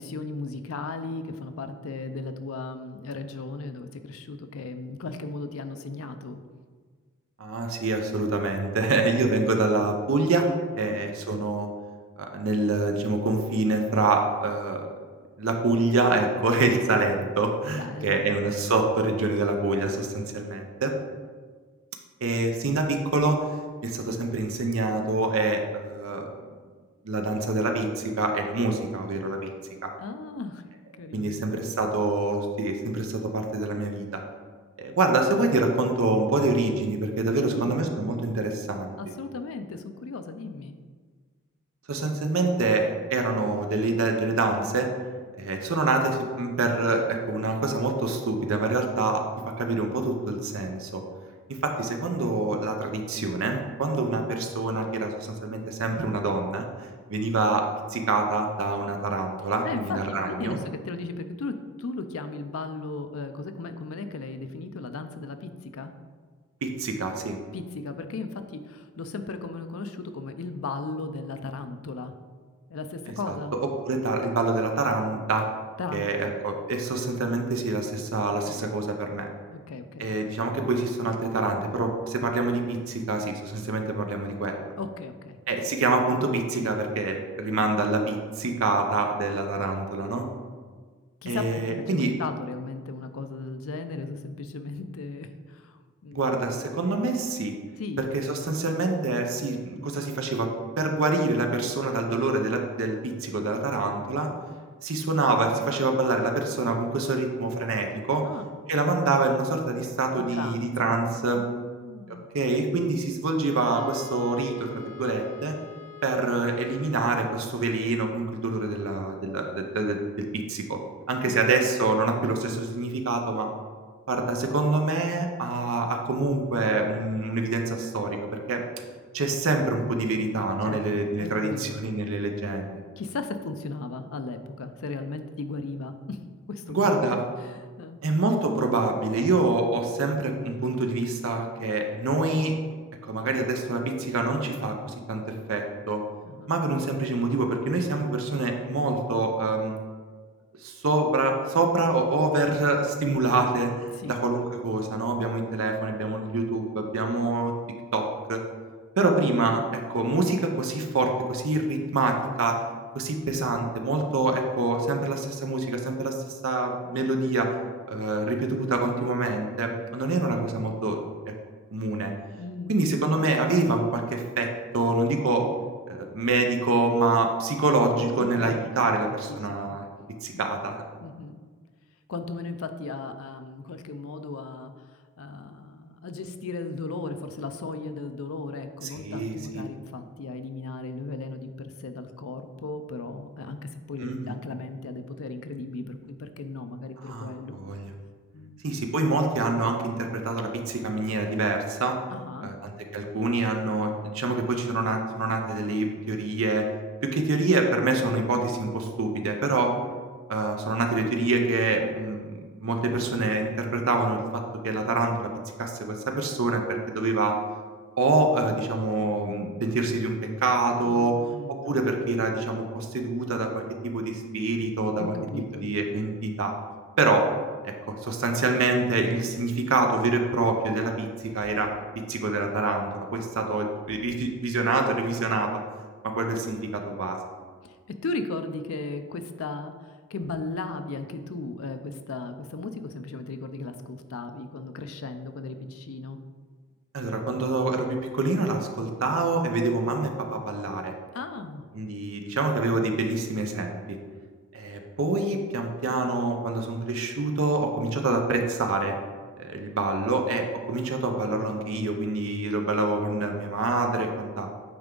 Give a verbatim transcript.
passioni musicali che fanno parte della tua, mhmm, regione dove sei cresciuto che in qualche modo ti hanno segnato? Ah sì, assolutamente. Io vengo dalla Puglia e sono, uhm, nel diciamo confine fra, uhm, la Puglia, ecco, e il Salento, che è Bello. una sottoregione della Puglia sostanzialmente. E sin da piccolo mi è stato sempre insegnato, e uhm, la danza della pizzica e la musica, ovvero la pizzica. Ah, Quindi è carino. sempre stato sì, è sempre stato parte della mia vita. Ehm, guarda, se vuoi ti racconto un po' le origini, perché davvero secondo me sono molto interessanti. Assolutamente, son curiosa, dimmi. Sostanzialmente erano delle ide delle danze, ehm, sono nate s mhmm, per ecco, una cosa molto stupida, ma in realtà ti fa capire un po' tutto il senso. Infatti secondo la tradizione, quando una persona, che era sostanzialmente sempre una donna, veniva pizzicata da una tarantola, Eh, quindi dal infatti infatti ragno. adesso che te lo dici perché tu lo tu lo chiami il ballo ehm, cos'è com'è com'è che l'hai definito? La danza della pizzica? Pizzica, sì. Pizzica, perché io infatti l'ho sempre come conosciuto come il ballo della tarantola. È la stessa cosa? Esatto, oppure ta il ballo della taranta, che Tarantola. ecco, è sostanzialmente sì, la stessa la stessa cosa per me. Okay, okay. Ehm, diciamo che poi esistono altre tarante, però se parliamo di pizzica, sì, sostanzialmente parliamo di quella. Okay, okay. E si chiama appunto pizzica perché rimanda alla pizzicata della tarantola, no, Chissà perché è ehm, diventato quindi realmente una cosa del genere, o se semplicemente un guarda, secondo me sì, sì, perché sostanzialmente sì, cosa si faceva? Per guarire la persona dal dolore della del pizzico della tarantola, si suonava e si faceva ballare la persona con questo ritmo frenetico, ah, che la mandava in una sorta di stato in di di trance. trance, Ah. okay, e quindi si svolgeva questo "rito" tra virgolette, per eliminare questo veleno, comunque il dolore della della de de de del pizzico. Anche se adesso non ha più lo stesso significato, ma guarda, secondo me ha ha comunque un un'evidenza storica, perché c'è sempre un po' di verità, no, nelle Certo, nelle certo, tradizioni, certo. nelle leggende. Chissà se funzionava all'epoca, se realmente ti guariva questo dolore. Guarda, Eh. è molto probabile. Io ho sempre un punto di vista che noi ecco, magari adesso la pizzica non ci fa così tanto effetto, Ah-ah. ma per un semplice motivo, perché noi siamo persone molto, uhm, sopra sopra o over stimolate da Sì. qualunque cosa, no, abbiamo i telefoni, abbiamo YouTube, abbiamo TikTok. Però prima, ecco, musica così forte, così ritmatica, così pesante, molto ecco, sempre la stessa musica, sempre la stessa melodia, uhm, ripetuta continuamente, non era una cosa molto, ecco, comune. Mh. Quindi secondo me aveva un qualche effetto, non dico, ehm, medico, ma psicologico nell'aiutare la Sì, sì. persona pizzicata. Mh-mh. Quantomeno infatti a a in qualche modo a a a gestire il dolore, forse la soglia del dolore, ecco, non Sì, tanto magari sì. infatti a eliminare il veleno di per sé dal corpo, però eh, anche se poi l Mh-mh. anche la mente ha dei poteri incredibili, per cui perché no, magari per Ah, quello. voglia. Mh. Sì, sì, poi molti hanno anche interpretato la pizzica in maniera diversa, Ah-ah. ehm, tant'è che alcuni hanno diciamo che poi ci sono na sono nate delle teorie, più che teorie per me sono ipotesi un po' stupide, però, ehm, sono nate le teorie che, mhmm, molte persone interpretavano il fatto che la tarantola pizzicasse questa persona perché doveva o, ehm, diciamo, mhmm, pentirsi di un peccato, Mh. oppure perché era, diciamo, posseduta da qualche tipo di spirito, da Ho qualche tipo capito. di entità. Però, ecco, sostanzialmente il significato vero e proprio della pizzica era pizzico della tarantola, poi è stato rivi visionato e revisionato, ma quello è il significato base. E tu ricordi che questa che ballavi anche tu, ehm, questa questa musica o semplicemente ricordi che l'ascoltavi quando crescendo, quando eri piccino? Allora, quando ero più piccolino l'ascoltavo e vedevo mamma e papà ballare, Ah, quindi diciamo che avevo dei bellissimi esempi. E poi pian piano, quando son cresciuto, ho cominciato ad apprezzare, ehm, il ballo e ho cominciato a ballarlo anche io, quindi lo ballavo con mia madre e quant'altro.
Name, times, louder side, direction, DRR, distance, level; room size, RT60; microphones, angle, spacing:
voice 1, 0.0-6.4 10.8-11.0 17.7-18.4 30.0-30.6 31.0-31.5 37.4-37.8 39.0-40.8 59.6-65.9 67.5-72.1 72.7-73.5 75.8-76.3 78.5-78.7 79.5-80.1 82.3-82.4 84.8-85.4 91.2-96.3 97.8-98.1 103.8-103.9 108.2-108.6 110.2-110.9 111.3-112.3 121.3-121.4 130.6-131.8 133.0-136.2 136.5-137.0 137.4-137.5 137.8-138.0 146.2-146.5 154.0-154.2 172.4-172.8 178.2-178.9 179.3-179.5 180.3-180.5 181.0-181.4 182.1-184.7 185.2-197.6 198.3-198.6 202.1-202.5 220.9-221.7 225.0-225.7 237.6-237.7 238.0-246.2 251.1-251.6, left 3 dB, 90° left, 8 dB, 0.5 m, -36 dB
voice 2, 7.4-10.5 10.8-11.7 12.2-14.9 15.4-20.9 22.2-23.4 23.8-26.3 27.0-29.5 29.8-29.9 31.1-34.2 34.8-39.0 41.9-44.9 45.4-49.2 49.6-51.0 51.5-56.7 57.1-60.6 66.6-67.4 73.3-73.4 73.6-75.4 75.9-79.3 80.0-84.6 85.5-90.3 91.3-92.1 96.1-97.5 98.0-100.5 100.8-104.3 104.8-108.2 108.7-111.4 112.1-115.5 116.0-120.8 121.1-123.5 124.1-128.6 129.1-132.8 136.7-137.2 138.0-142.6 143.0-145.2 145.5-146.0 146.5-149.8 150.6-153.7 154.1-157.5 157.9-158.4 159.0-162.6 162.9-167.5 167.9-171.0 171.3-171.4 171.7-172.1 172.7-175.5 175.9-179.8 180.2-180.8 188.8-189.6 194.0-194.3 197.0-197.9 198.6-202.0 202.4-206.7 207.0-209.7 210.3-212.2 212.6-215.3 215.6-217.4 218.0-221.1 221.5-225.1 225.6-226.5 227.0-227.3 227.6-231.1 231.3-231.7 232.1-235.5 236.0-237.2 246.9-250.9 251.7-254.0 254.5-259.0 259.4-264.5, right 3 dB, 90° right, 4 dB, 0.7 m, -26 dB
Wind instrument woodwind instrument, 113.5-117.5, left 8 dB, 5° left, 0.9 m, -45 dB
8.7 x 3.5 x 3.8 m, 1.5 s
head